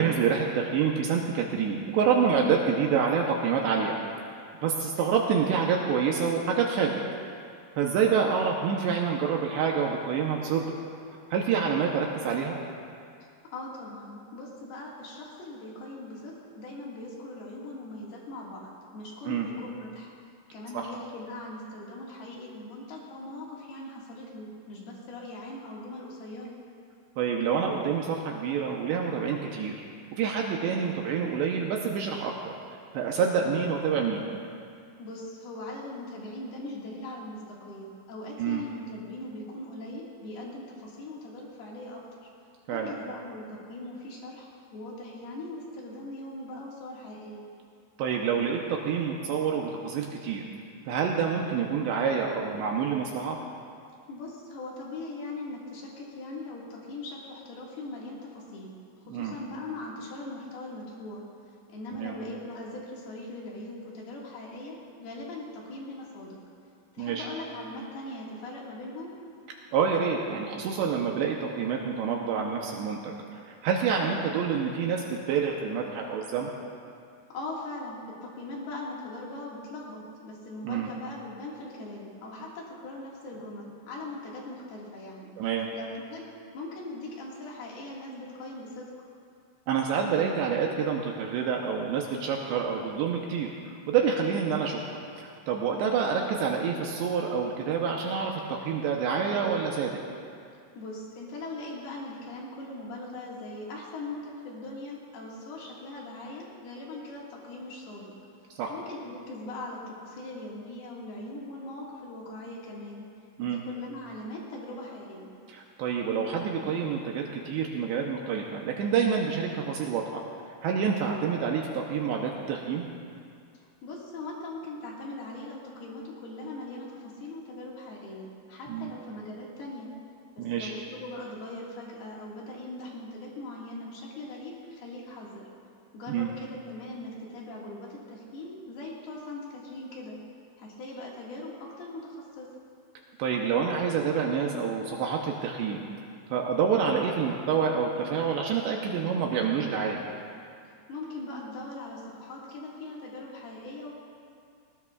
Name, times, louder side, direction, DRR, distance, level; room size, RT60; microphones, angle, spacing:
voice 1, 0.0-4.3 4.6-7.0 7.8-10.7 11.3-12.6 19.3-19.5 20.7-20.9 27.2-29.8 30.1-32.5 32.9-34.3 38.4-38.6 42.7-42.9 48.0-50.4 50.9-53.4 59.1-59.3 61.9-62.1 67.0-67.3 69.7-73.1 73.5-76.5 80.6-80.9 85.4-85.7 89.7-93.5 93.9-94.8 95.2-100.0 108.6-108.7 113.4-113.6 115.5-120.2 120.6-122.8 128.7-128.9 130.4-130.7 136.1-136.3 143.2-145.8 146.3-150.0, right 6 dB, 85° right, 0 dB, 2.5 m, -27 dB
voice 2, 13.5-20.1 20.5-26.6 35.0-42.1 42.7-47.4 54.1-58.7 59.0-61.3 61.7-66.4 66.9-69.1 77.3-85.3 85.7-88.9 100.7-108.1 108.7-113.0 113.4-115.3 123.5-129.9 130.3-135.4 135.9-140.2 140.6-142.5 150.9-153.9, left 2 dB, 60° left, -4 dB, 3.4 m, -40 dB
20.0 x 19.0 x 2.4 m, 2.4 s
omnidirectional pair, 6.0 m